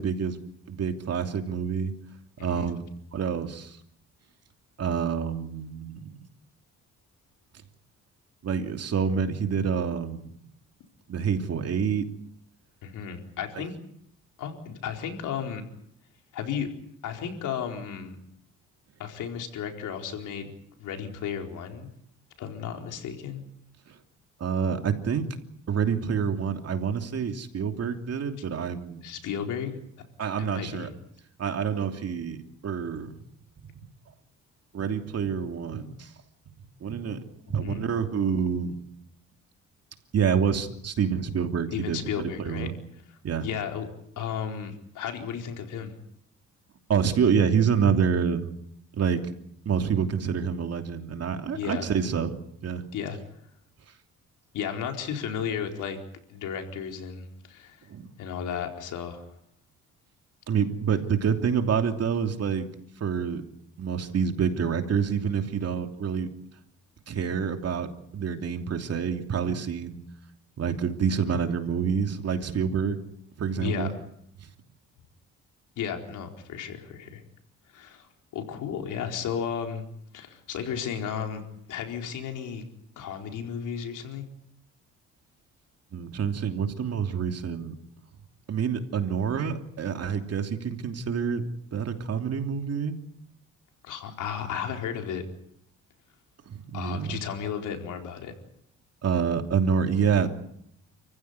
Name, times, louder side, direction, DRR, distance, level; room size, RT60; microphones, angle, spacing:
voice 1, 0.0-1.9 2.4-2.8 3.1-3.8 4.8-6.2 8.4-10.3 11.1-12.1 23.9-24.0 24.4-25.3 25.7-29.0 30.2-30.9 31.4-33.1 34.7-36.1 36.8-38.7 40.1-42.0 42.4-42.7 43.2-43.5 46.9-48.5 48.9-49.2 49.6-52.3 52.6-52.8 57.9-58.1 60.5-62.7 63.0-63.4 63.8-66.3 67.1-70.0 70.6-73.0 73.4-73.9 85.9-87.7 88.5-91.4 91.7-93.0 96.5-97.2 99.0-100.3, right 7 dB, 55° right, 6 dB, 3.1 m, -27 dB
voice 2, 2.4-2.7 12.8-13.7 14.4-15.6 16.3-16.7 17.0-18.2 19.0-20.5 20.8-21.9 22.4-23.4 29.0-29.8 30.4-30.9 37.6-37.9 41.7-42.7 43.4-43.9 44.2-46.0 51.5-51.9 52.9-53.2 54.5-56.0 56.3-57.9 58.2-59.3 73.5-74.0 75.8-77.2 77.7-78.1 78.3-79.8 80.1-81.4 81.7-82.6 83.0-84.3 93.8-95.2 96.7-98.3, left 8 dB, 85° left, 4 dB, 4.4 m, -34 dB
30.0 x 15.5 x 9.7 m, 0.73 s
cardioid pair, 90°, 30 cm